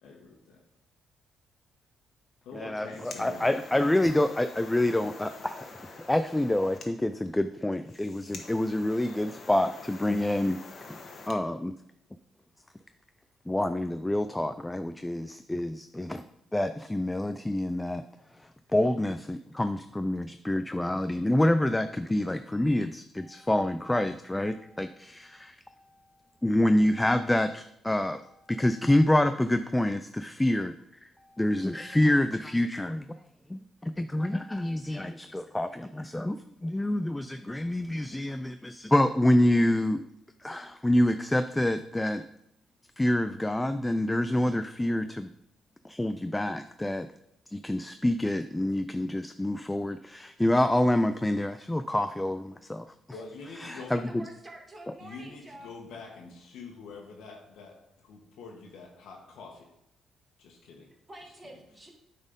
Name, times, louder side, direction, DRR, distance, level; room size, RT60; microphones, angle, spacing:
voice 1, 0.0-0.6 2.4-3.6 53.1-53.9 55.0-59.7 60.4-60.9, left 4 dB, 80° left, 0 dB, 1.4 m, -45 dB
sound 1, 2.6-11.4, left 3 dB, 50° left, 1.2 m, -47 dB
voice 2, 2.6-2.9 3.2-5.6 6.1-10.6 11.3-11.7 13.5-16.2 16.5-18.0 18.7-25.6 26.4-28.2 28.5-30.7 31.0-31.1 31.4-33.1 33.5-40.0 40.4-42.2 43.0-45.3 45.8-47.1 47.5-52.9 53.6-54.0, left 1 dB, 10° left, 10 dB, 0.3 m, -27 dB
voice 3, 53.9-55.7 61.1-61.9, right 1 dB, 20° right, 1 dB, 1.8 m, -47 dB
8.7 x 4.2 x 5.2 m, 0.80 s
cardioid pair, 90°, 0 cm